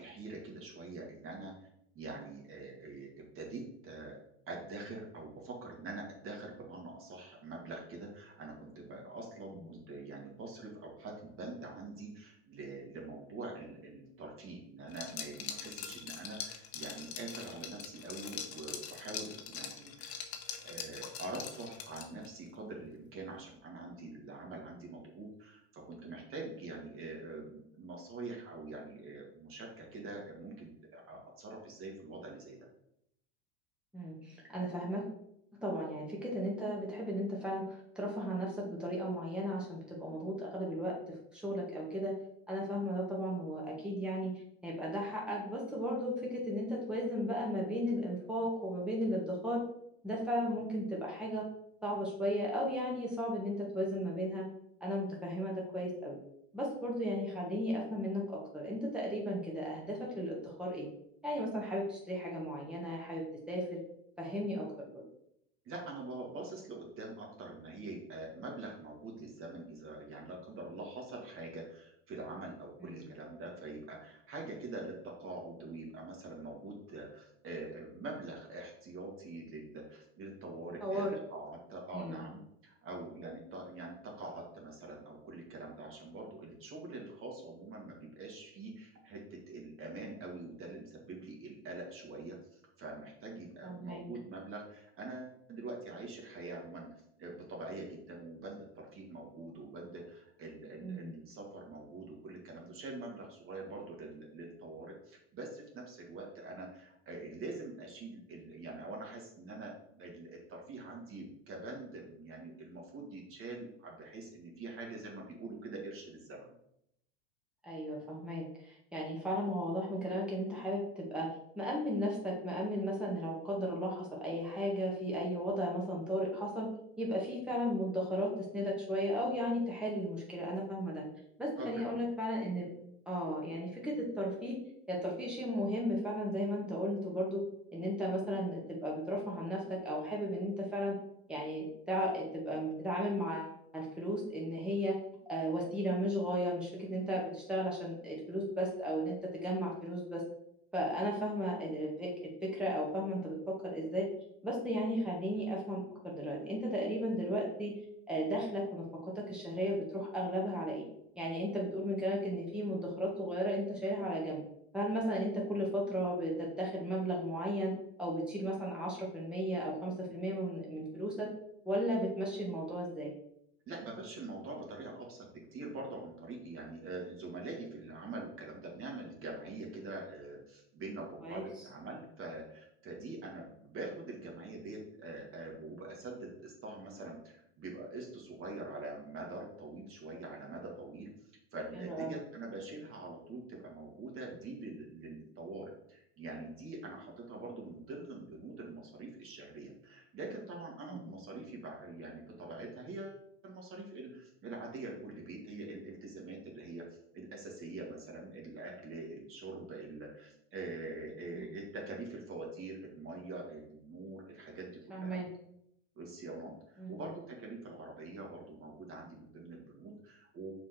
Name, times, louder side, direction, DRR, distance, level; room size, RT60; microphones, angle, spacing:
voice 1, 0.0-1.5 1.9-4.2 4.5-20.2 20.6-32.6 65.7-96.9 97.2-116.5 131.6-132.0 173.7-191.1 191.5-206.9 207.1-215.2 216.0-220.5, right 2 dB, 40° right, 0 dB, 2.2 m, -45 dB
Liquid, 14.9-22.3, left 7 dB, 80° left, 1.1 m, -43 dB
voice 2, 33.9-35.0 35.6-42.2 42.5-49.6 50.0-51.4 51.8-54.5 54.8-56.2 56.5-60.9 61.2-63.8 64.2-64.6 72.8-73.0 80.8-81.2 81.9-82.2 93.6-94.0 100.8-101.1 117.6-126.7 127.0-131.0 131.4-132.7 133.1-134.5 134.9-137.4 137.7-141.0 141.3-145.0 145.3-150.2 150.7-152.1 152.4-154.1 154.4-157.8 158.1-160.8 161.2-164.4 164.7-171.3 171.7-173.1 181.2-181.4 191.8-192.1 200.9-201.0 211.3-211.5 214.9-215.3 216.8-216.9, equal, 5° right, -4 dB, 1.8 m, -35 dB
5.9 x 4.7 x 4.5 m, 0.75 s
hypercardioid pair, 100°, 32 cm